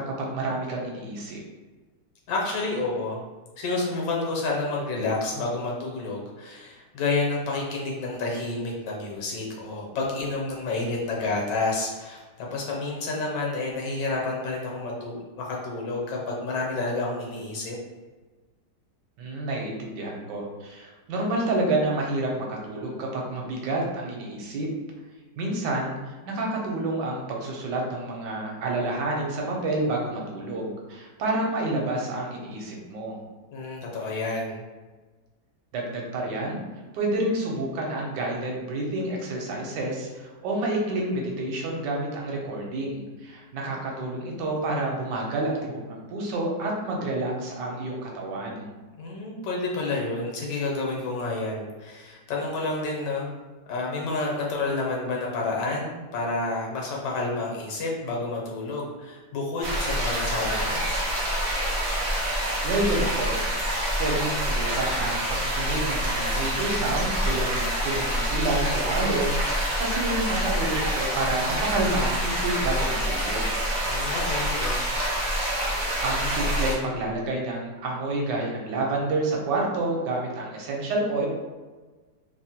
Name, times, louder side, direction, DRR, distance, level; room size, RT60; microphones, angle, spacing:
voice 1, 0.0-1.4 19.2-24.7 25.4-33.2 35.7-36.6 36.9-48.7 62.6-63.4 64.0-73.5 76.0-81.3, right 2 dB, 80° right, -1 dB, 1.2 m, -29 dB
voice 2, 2.3-3.2 3.6-17.8 33.5-34.6 49.0-53.3 53.7-60.8 73.8-74.8, left 3 dB, 80° left, -2 dB, 1.3 m, -29 dB
sound 1, 59.6-76.7, equal, 50° right, 0.5 m, -26 dB
3.1 x 2.1 x 2.7 m, 1.3 s
omnidirectional pair, 1.9 m